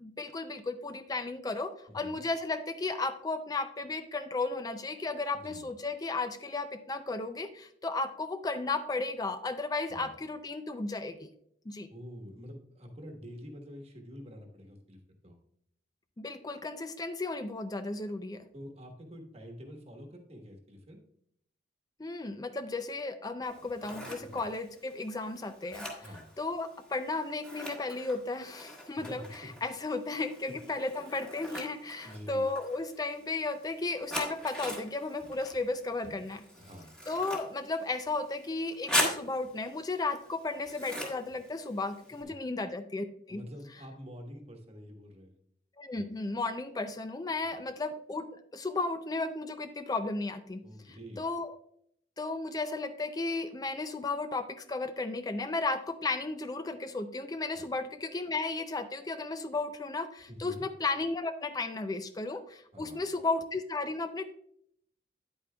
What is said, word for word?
बिल्कुल, बिल्कुल, पूरी प्लानिंग करो और जी। मुझे ऐसा लगता है कि आपको अपने आप पे भी एक कंट्रोल होना चाहिए कि अगर आपने जी। सोचा है कि आज के लिए आप इतना करोगे, तो आपको वो करना पड़ेगा, अदरवाइज़ हाँ। आपकी रूटीन टूट जाएगी। जी, ओह! मतलब आपको ना डेली मतलब एक शेड्यूल बनाना पड़ेगा उसके लिए फिर तो। बिल्कुल, कंसिस्टेंसी होनी बहुत ज़्यादा ज़रूरी है। तो आपका कोई टाइम टेबल फ़ॉलो करते हैं क्या इसके लिए फिर? हुँ, मतलब जैसे अब मैं आपको बताऊँ जैसे जी। कॉलेज के एग्ज़ाम्स आते हैं, हाँ। तो पढ़ना हमने एक महीने पहले ही होता है मतलब ऐसा होता है क्योंकि पहले तो हम पढ़ते नहीं हैं, तो जी। उस टाइम पे ये होता है कि उस टाइम पे पता होता है कि अब हमें पूरा सिलेबस कवर करना है। हाँ। तो मतलब ऐसा होता है कि एक तो सुबह उठना है, मुझे रात को पढ़ने से बेटर ज़्यादा लगता है सुबह क्योंकि मुझे नींद आ जाती है जल्दी। मतलब आप मॉर्निंग पर्सन हैं ये बोल रहे हैं। हुँ, हुँ, मॉर्निंग पर्सन हूँ मैं मतलब उठ सुबह उठने वक़्त मुझे कोई इतनी प्रॉब्लम नहीं आती। Oh great! तो तो मुझे ऐसा लगता है कि मैंने सुबह वो टॉपिक्स कवर करने ही करने हैं। मैं रात को प्लानिंग ज़रूर करके सोती हूँ कि मैंने सुबह उठ के क्योंकि मैं ये चाहती हूँ कि अगर मैं सुबह उठ रही हूँ ना, तो जी। उसमें प्लानिंग में मैं अपना टाइम ना वेस्ट करूँ। हाँ। उसमें सुबह उठते सार ही मैं अपने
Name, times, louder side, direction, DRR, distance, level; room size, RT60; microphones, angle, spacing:
voice 1, 0.0-11.3 11.7-11.9 16.2-18.5 22.0-26.1 26.4-36.4 37.1-43.4 45.8-50.6 51.2-51.5 52.2-64.3, left 3 dB, 20° left, 10 dB, 0.4 m, -34 dB
voice 2, 1.9-2.2 5.3-5.7 9.9-10.2 11.9-15.4 18.5-21.0 24.2-24.4 26.0-26.3 28.9-29.3 30.1-30.3 32.0-32.4 36.6-36.9 42.2-42.3 43.3-45.3 47.4-47.6 50.6-51.2 57.5-57.6 60.3-60.6 62.7-63.2, equal, 35° right, 3 dB, 1.2 m, -47 dB
Scissors, 23.4-42.2, equal, 5° left, 1.3 m, -41 dB
9.7 x 8.5 x 2.3 m, 0.70 s
head